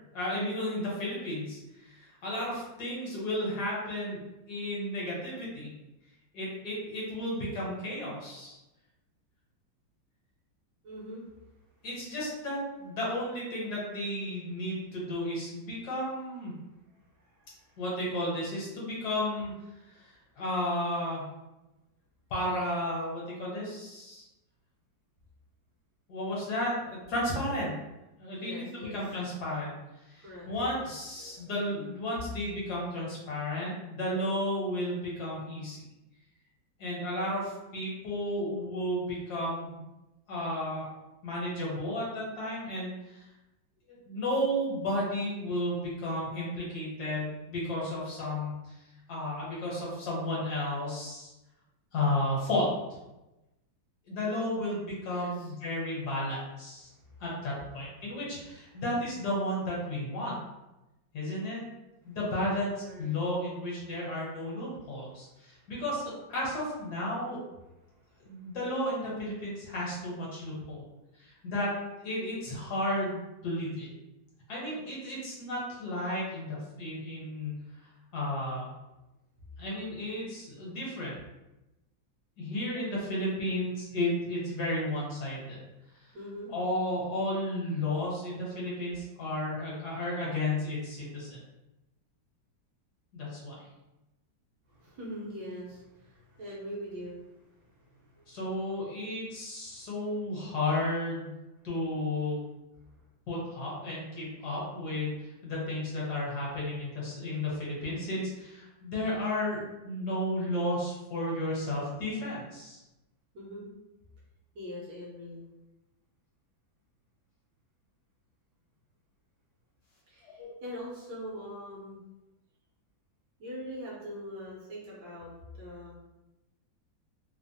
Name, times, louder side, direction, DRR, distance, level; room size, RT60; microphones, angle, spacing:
voice 1, 0.1-4.2 4.5-5.7 6.3-8.6 11.8-16.5 17.8-19.5 19.8-21.3 22.3-24.2 26.1-27.8 28.2-29.7 30.1-35.8 36.8-39.8 40.3-40.9 41.2-43.3 44.1-48.8 49.1-51.3 51.9-52.7 54.1-56.9 57.2-60.4 61.1-61.6 62.0-66.0 66.3-67.4 68.2-70.8 71.2-73.9 74.5-77.6 78.1-78.7 79.6-81.1 82.4-85.6 86.5-91.4 93.1-93.7 98.3-101.3 101.6-102.4 103.3-112.8 120.2-120.5, left 1 dB, 65° left, -5 dB, 1.3 m, -33 dB
voice 2, 10.8-11.2 17.0-17.8 28.3-29.0 30.2-30.5 31.2-31.5 55.1-55.5 57.0-57.2 58.7-58.8 62.1-63.1 65.1-65.7 67.8-68.4 86.1-86.5 94.7-98.4 99.7-99.9 102.8-103.0 113.3-113.7 114.5-115.4 120.1-122.0 123.4-125.9, equal, 65° right, -5 dB, 1.2 m, -43 dB
3.2 x 2.0 x 2.6 m, 0.99 s
omnidirectional pair, 2.1 m